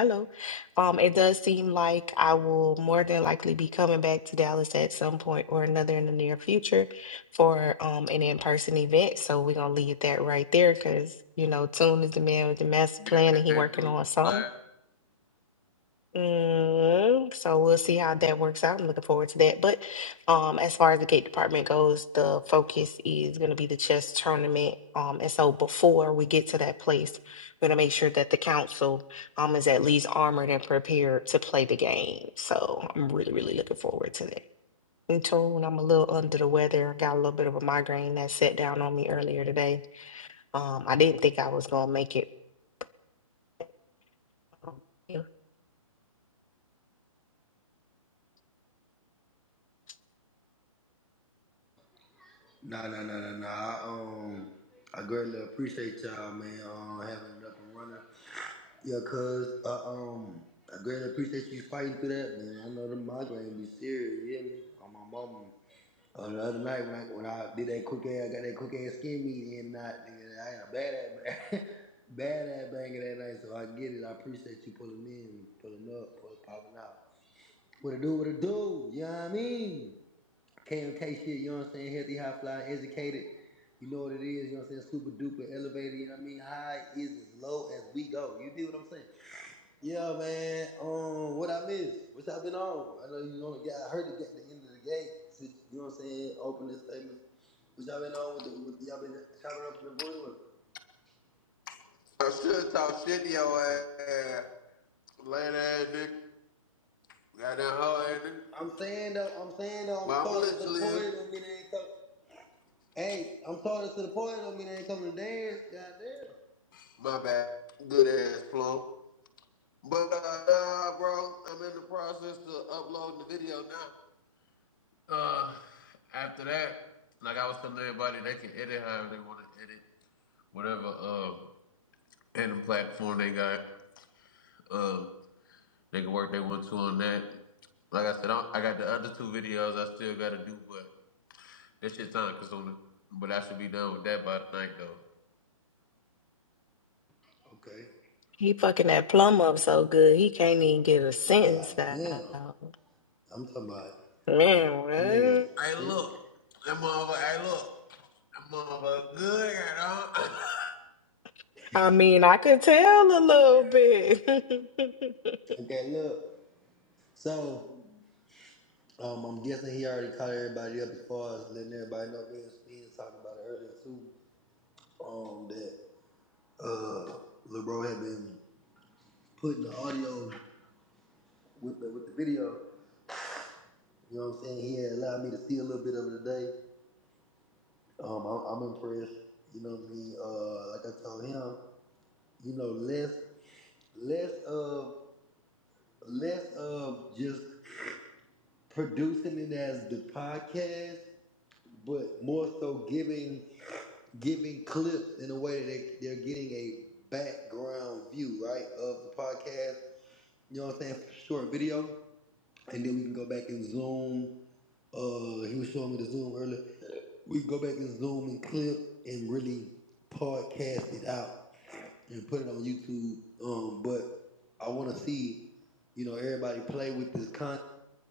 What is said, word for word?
Hello. Um, it does seem like I will more than likely be coming back to Dallas at some point or another in the near future for um an in-person event. So we're gonna leave that right there because you know, Tune is the man with the master plan and he working on something. Mm, so we'll see how that works out. I'm looking forward to that. But um, as far as the gate department goes, the focus is going to be the chess tournament. Um, and so before we get to that place, we're going to make sure that the council um is at least armored and prepared to play the game. So I'm really, really looking forward to that. And Tune, I'm a little under the weather. I got a little bit of a migraine that set down on me earlier today. Um, I didn't think I was going to make it. Um, yeah. Nah, nah, nah, nah, nah. I, um, I greatly appreciate y'all, man, um, having it up and running. Yeah, cuz, uh, um, I greatly appreciate you fighting through that, man. I know the migraine be serious, you hear me? On my mama. Uh, the other night when I, when I did that quick ass, got that quick ass skin meeting and not, nigga, I had a bad ass, bad ass banging that night, so I get it. I appreciate you pulling in, pulling up, pulling, popping out. What it do, what it do, you know what I mean? K M K shit, you know what I'm saying? Healthy, high flying, educated. You know what it is, you know what I'm saying? Super duper elevated, you know what I mean? High is as low as we go. You do what I'm saying? Yeah, man. Um, what I missed? What y'all been on? I know you only got, I heard it at the end of the gate. You know what I'm saying? Opening statement. What y'all been on with the, with, y'all been chopping up in the board? I should talk shit to your ass. Lame ass nigga. Got that hoe ass nigga. I'm saying though, I'm saying though, I'm talking to the point don't mean they ain't talking. Hey, I'm talking to the point don't mean they ain't coming to dance. Goddamn. My bad. Good ass flow. But uh, uh bro, I'm in the process of uploading the video now. Uh after that, like I was telling everybody, they can edit however they want to edit. Whatever uh editing platform they got. Um They can work they want to on that. Like I said, I got the other two videos I still got to do, but that shit time consuming. But I should be done with that by tonight, though. Okay. He fucking that plum up so good, he can't even get a sentence out. Yeah. I'm talking about. Man, man. Hey, look. That motherfucker, hey, look. That motherfucker good, huh? I mean, I could tell a little bit. Okay, look. So, um, I'm guessing he already caught everybody up as far as letting everybody know. Me and Speed talking about it earlier too. Um, that uh, Lil Bro had been putting the audio with the with the video. You know what I'm saying? He had allowed me to see a little bit of it today. Um, I'm, I'm impressed. You know what I mean? Uh, like I told him, you know, less, less of, less of just producing it as the podcast, but more so giving, giving clips in a way that they, they're getting a background view, right, of the podcast. You know what I'm saying? Short video, and then we can go back and zoom. Uh, he was showing me the zoom earlier. We can go back and zoom and clip and really podcast it out and put it on YouTube. Um, but I want to see, you know, everybody play with this content.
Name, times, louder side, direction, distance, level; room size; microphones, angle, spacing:
voice 1, 0.0-14.4 16.1-34.4 35.1-40.3 40.5-42.2 45.1-45.2 148.4-152.0 152.6-152.7 154.3-155.5 161.7-165.4, left 7 dB, 70° left, 0.8 m, -24 dB
voice 2, 13.0-13.9 14.2-14.5 101.7-101.8 102.2-104.5 105.2-106.2 107.3-108.5 110.1-111.1 116.7-119.0 119.8-123.9 125.1-126.9 127.2-129.8 130.5-131.5 132.3-134.0 134.7-135.1 135.9-137.4 137.9-140.9 141.4-142.8 143.1-145.0 155.6-156.1 156.6-158.0 158.3-160.8, left 8 dB, 35° left, 2.0 m, -32 dB
voice 3, 52.2-65.9 66.1-76.9 77.2-79.9 80.7-97.5 97.8-100.3 108.0-108.2 108.5-111.9 112.3-112.5 112.9-116.4 147.2-147.9 151.3-152.4 153.3-154.0 154.9-156.1 161.6-161.9 163.5-163.8 165.5-166.2 167.2-168.0 168.3-168.6 169.0-174.1 175.0-175.8 176.6-178.4 179.0-179.1 179.4-180.5 181.5-182.6 183.1-183.6 184.1-186.5 188.0-189.2 189.5-191.6 192.4-194.9 196.0-198.0 198.7-201.1 201.7-203.9 204.1-206.8 207.1-211.9 212.6-214.3 214.9-219.7 220.1-224.1 224.6-225.4 226.0-227.6, left 1 dB, ahead, 1.1 m, -38 dB
22.5 x 20.0 x 7.3 m
hypercardioid pair, 165°, 18 cm